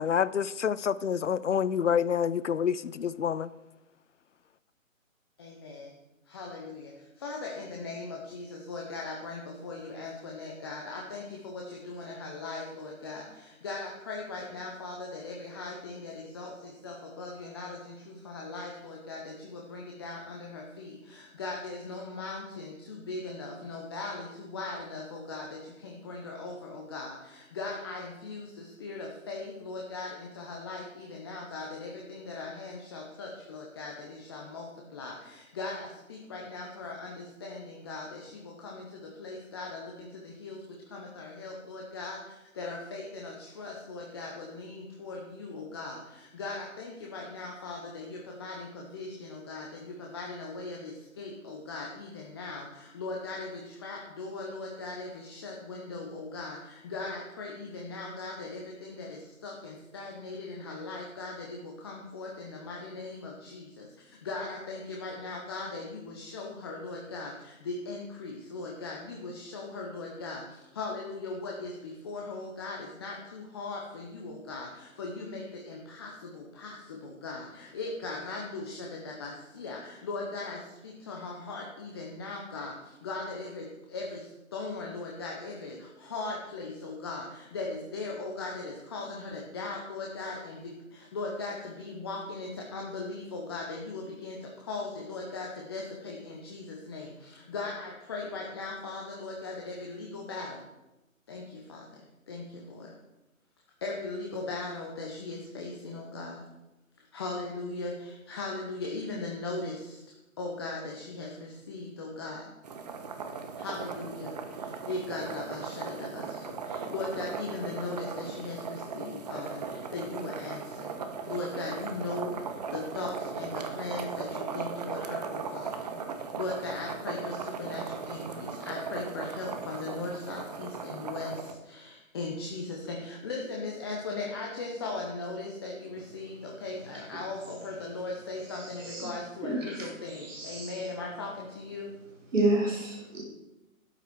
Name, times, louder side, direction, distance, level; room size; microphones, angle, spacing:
voice 1, 0.0-3.5, left 8 dB, 60° left, 0.5 m, -27 dB
voice 2, 5.4-6.0 6.3-100.6 101.3-102.9 103.8-106.5 107.1-110.0 110.4-112.5 113.6-121.0 121.3-125.9 126.4-141.9, left 3 dB, 20° left, 0.8 m, -39 dB
sound 1, 112.6-131.5, right 5 dB, 30° right, 1.0 m, -38 dB
voice 3, 139.4-139.9 140.2-140.8 142.3-143.2, right 2 dB, 60° right, 4.1 m, -29 dB
12.0 x 8.3 x 4.6 m
figure-of-eight pair, 145°, 41 cm